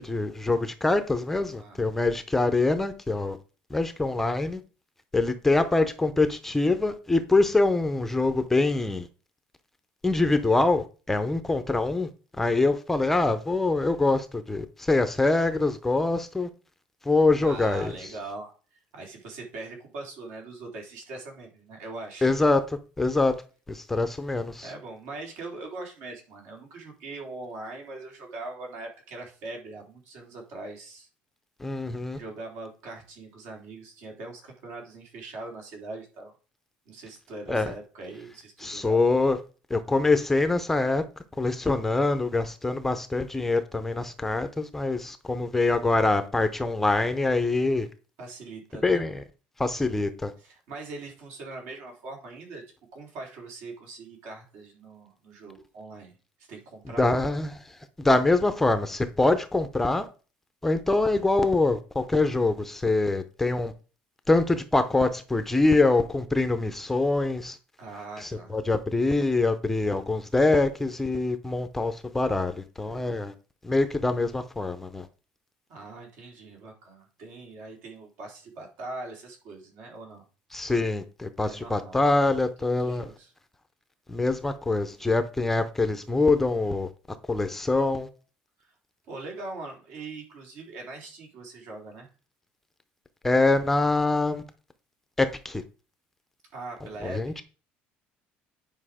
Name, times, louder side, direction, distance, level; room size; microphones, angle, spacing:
voice 1, 0.0-3.4 3.7-4.6 5.1-9.1 10.0-12.1 12.4-16.5 17.1-17.9 22.2-23.4 23.7-24.7 31.6-32.2 37.5-37.7 38.6-39.4 39.7-41.0 41.4-47.9 48.8-49.2 49.6-50.3 57.0-57.6 58.0-60.1 60.6-63.7 64.3-67.6 68.2-73.3 73.6-75.1 80.5-83.1 84.1-86.9 87.3-88.1 93.2-94.4 95.2-95.6 97.0-97.4, left 3 dB, 5° left, 0.6 m, -24 dB
voice 2, 17.4-22.3 24.6-31.1 32.1-36.3 36.9-39.0 48.2-49.0 50.4-52.6 52.9-56.1 56.5-57.1 67.8-68.6 75.7-80.3 81.4-82.0 82.6-83.3 88.6-88.7 89.1-92.1 96.5-97.4, right 2 dB, 65° right, 3.6 m, -41 dB
9.8 x 5.3 x 4.9 m
cardioid pair, 165°, 4 cm